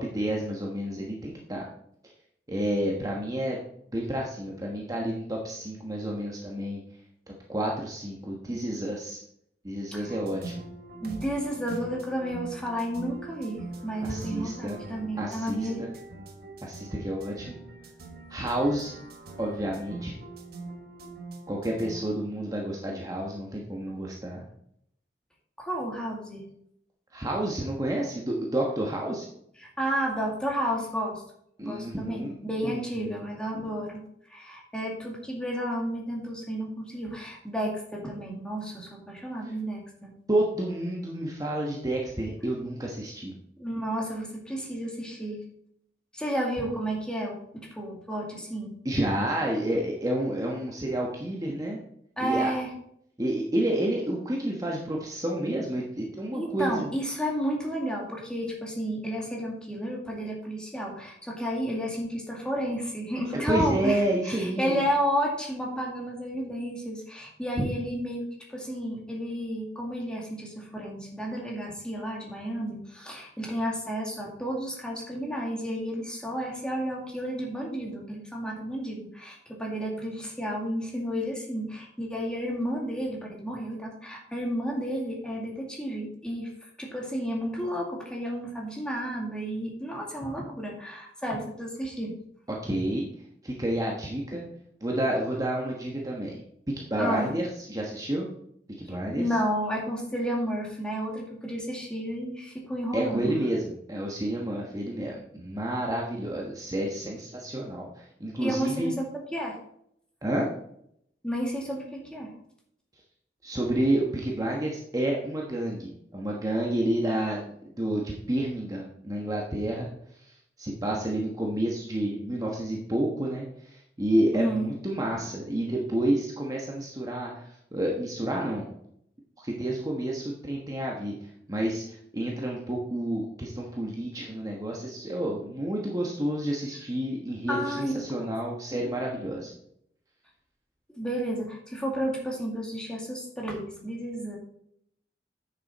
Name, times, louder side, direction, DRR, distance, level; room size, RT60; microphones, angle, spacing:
voice 1, 0.0-1.6 2.5-3.6 3.9-6.8 7.5-9.2 9.6-10.7 14.0-14.8 15.2-15.9 16.6-17.6 18.3-18.9 19.4-20.1 21.5-24.4 27.1-29.3 31.6-32.3 32.6-33.2 40.3-43.3 48.8-51.8 52.2-52.5 53.2-56.9 63.3-64.8 67.6-67.7 92.5-93.1 93.4-94.4 94.8-96.3 96.7-98.3 98.8-99.2 102.9-108.9 110.2-110.5 113.4-119.9 120.6-128.7 129.4-131.1 131.5-139.5, right 1 dB, 20° right, -1 dB, 1.2 m, -30 dB
Stepper loop - Piano Music with drums and a cow, 10.0-22.1, right 3 dB, 60° right, 1.4 m, -43 dB
voice 2, 11.0-15.9 25.6-26.5 29.6-31.2 31.6-34.0 34.3-40.1 43.6-45.5 46.1-48.7 52.2-52.7 56.3-86.5 86.8-92.1 97.0-97.4 99.2-103.4 108.4-109.6 111.2-112.3 124.3-124.6 137.5-138.2 141.0-144.4, equal, 5° left, -2 dB, 2.2 m, -32 dB
9.6 x 6.9 x 4.2 m, 0.71 s
head